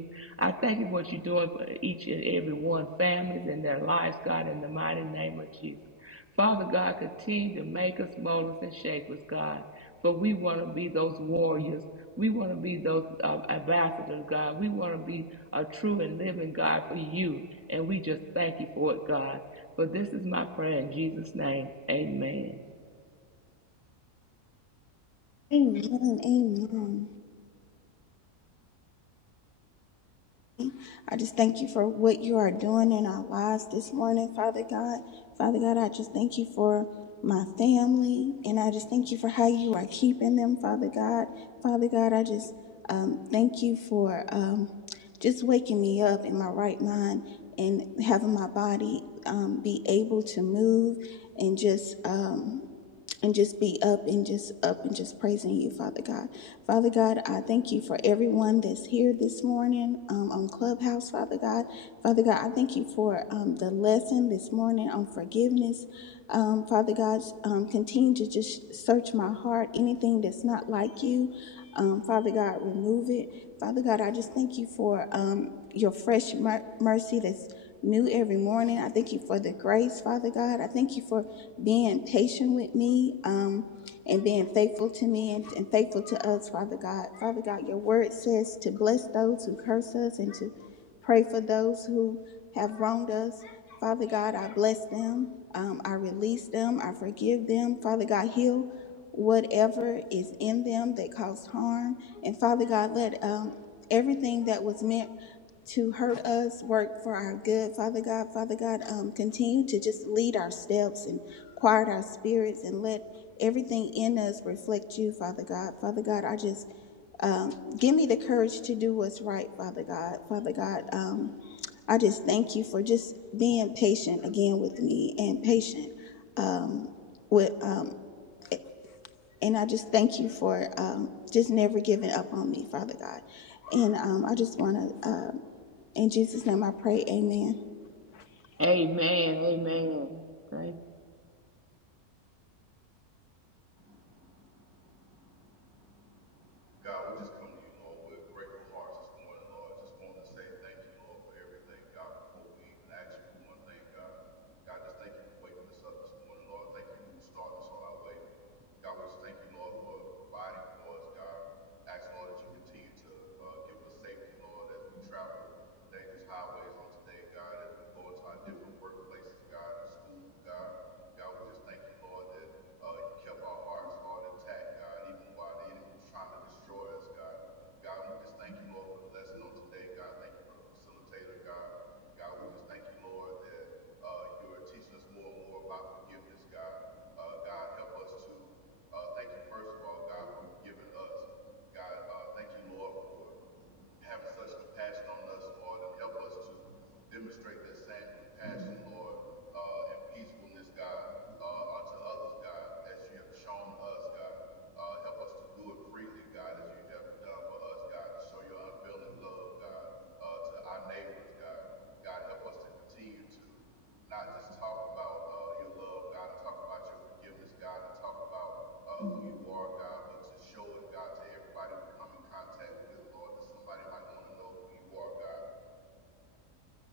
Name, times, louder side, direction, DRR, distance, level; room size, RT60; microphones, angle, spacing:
voice 1, 0.0-5.8 6.0-11.8 12.2-15.2 15.5-17.4 17.7-22.6 138.6-140.1 140.5-140.7, equal, 10° right, 7 dB, 0.7 m, -30 dB
voice 2, 25.5-27.1 30.6-35.0 35.4-36.9 37.2-41.3 41.6-42.5 42.9-47.2 47.6-52.6 53.2-73.3 73.6-77.4 77.8-90.5 91.0-92.2 92.5-95.3 95.5-98.7 99.1-103.5 103.9-105.3 105.7-113.0 113.4-116.6 117.2-121.3 121.6-126.9 127.3-128.0 128.4-128.6 129.4-135.4 135.9-137.6 138.1-138.2, left 9 dB, 75° left, 11 dB, 1.5 m, -28 dB
voice 3, 143.8-225.5, right 1 dB, 75° right, 1 dB, 6.0 m, -46 dB
30.0 x 24.5 x 8.0 m, 2.3 s
omnidirectional pair, 1.6 m